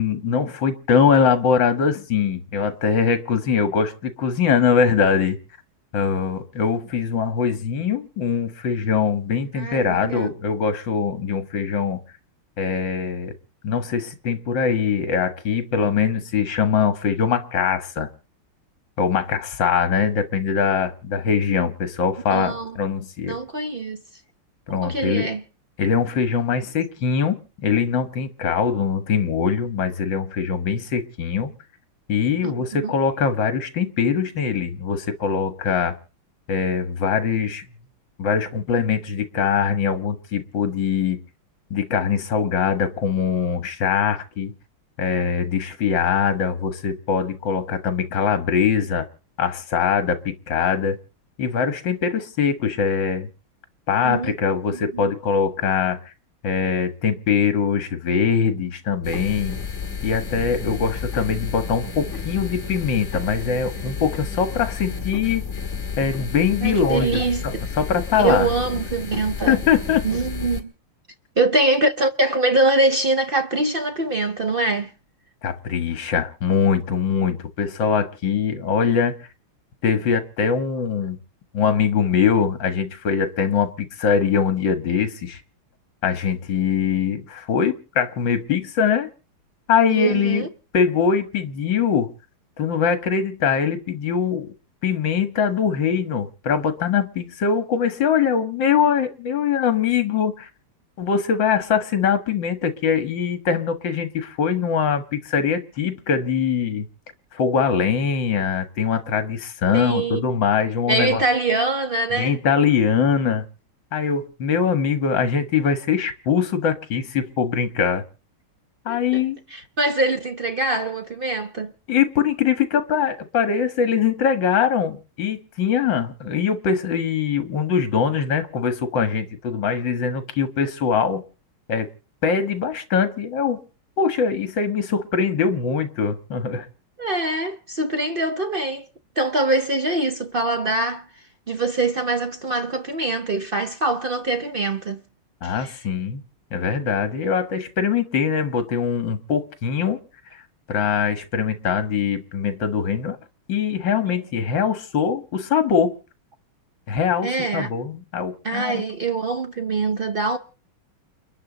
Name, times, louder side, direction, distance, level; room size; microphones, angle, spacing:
voice 1, 0.0-5.4 5.9-12.0 12.6-13.4 13.6-18.1 19.0-23.4 24.7-25.3 25.8-31.5 32.1-36.0 36.5-37.6 38.2-41.2 41.7-44.5 45.0-49.1 49.4-51.0 51.4-53.3 53.9-56.0 56.4-59.6 60.0-65.5 66.0-68.5 69.5-70.0 75.4-79.2 79.8-81.2 81.5-85.4 86.0-89.1 89.7-90.5 90.7-92.1 92.6-94.5 94.8-100.5 101.0-106.9 107.3-111.2 112.1-113.4 113.9-118.0 118.9-119.4 121.9-131.2 131.7-131.9 132.2-133.6 134.0-136.7 145.4-146.2 146.5-150.0 150.3-150.4 150.7-153.2 153.5-156.0 156.9-158.8, left 6 dB, 60° left, 2.1 m, -22 dB
voice 2, 9.5-10.3 22.3-22.8 23.3-24.0 24.8-25.4 32.4-32.9 54.0-54.3 54.7-55.1 66.6-67.6 68.2-69.6 70.0-70.7 71.4-74.9 89.9-90.5 109.7-110.2 110.9-112.4 118.9-119.2 119.5-121.7 137.0-138.9 139.2-141.0 141.5-145.0 145.4-145.8 157.2-157.7 158.4-160.4, right 2 dB, 60° right, 0.5 m, -23 dB
sound 1, 59.0-70.6, left 5 dB, 35° left, 2.1 m, -31 dB
29.5 x 10.0 x 4.0 m
omnidirectional pair, 2.3 m